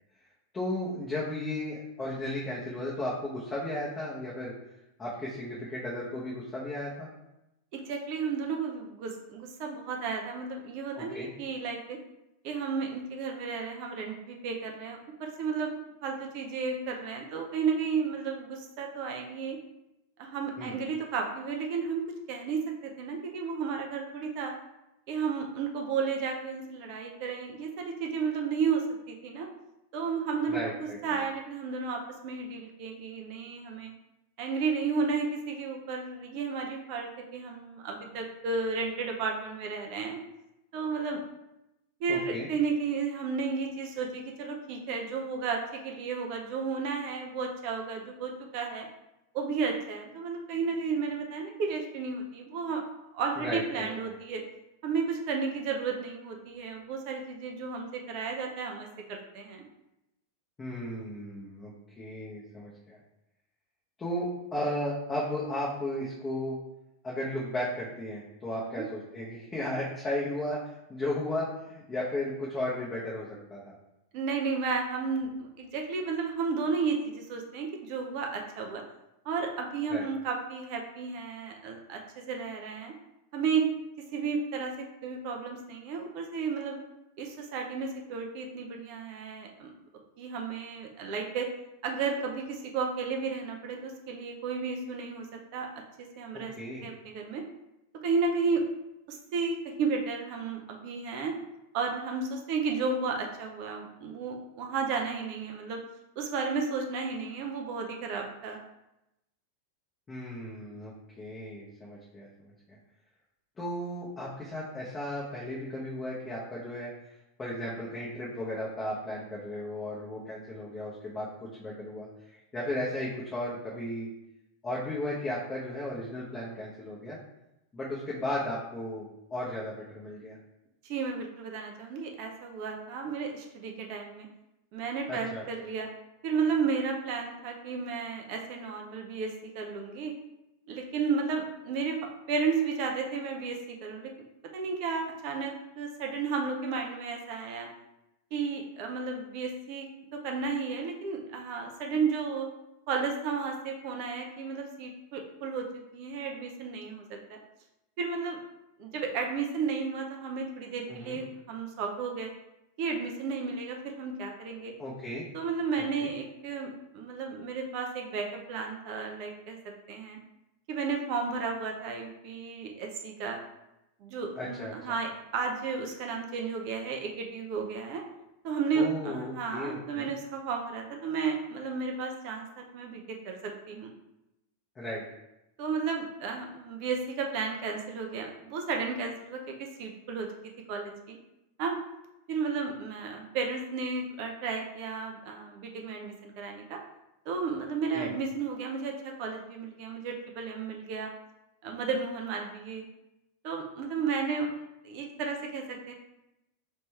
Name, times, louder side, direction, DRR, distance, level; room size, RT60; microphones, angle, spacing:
voice 1, 0.5-4.5 5.0-7.1 10.9-11.3 20.6-20.8 30.5-31.0 42.1-42.5 53.4-54.1 60.6-63.0 64.0-66.6 67.0-73.7 79.9-80.0 96.3-96.9 110.1-112.8 113.6-116.9 117.4-122.1 122.5-124.1 124.6-127.2 127.7-130.4 135.1-135.4 160.9-161.2 164.8-165.3 166.0-166.1 174.4-174.7 178.7-180.1 184.8-185.0 197.9-198.1, left 1 dB, 20° left, -6 dB, 1.0 m, -35 dB
voice 2, 7.7-12.0 12.4-15.7 16.0-19.6 20.2-22.0 22.3-24.5 25.1-29.5 29.9-33.9 34.4-40.2 40.7-41.2 42.0-48.9 49.3-52.8 53.1-54.4 54.8-59.6 68.5-68.9 74.1-78.8 79.2-82.9 83.3-83.7 84.1-86.8 87.2-89.7 90.2-91.5 91.8-95.7 96.2-96.5 96.8-97.4 98.0-98.6 99.1-101.3 101.7-105.8 106.2-108.6 130.8-134.3 134.7-135.9 136.2-140.1 140.7-142.0 142.3-144.1 144.5-147.7 148.3-149.9 150.1-152.5 152.9-155.6 155.9-157.4 158.0-158.4 158.8-162.3 162.8-164.7 165.3-169.6 169.9-170.2 170.7-173.4 174.0-178.0 178.4-183.9 185.6-190.3 190.7-191.2 191.6-191.8 192.3-196.8 197.3-201.1 201.6-202.9 203.4-204.5 204.8-205.9, right 5 dB, 45° right, 2 dB, 0.6 m, -33 dB
3.3 x 3.2 x 4.2 m, 0.90 s
figure-of-eight pair, 90°, 0 cm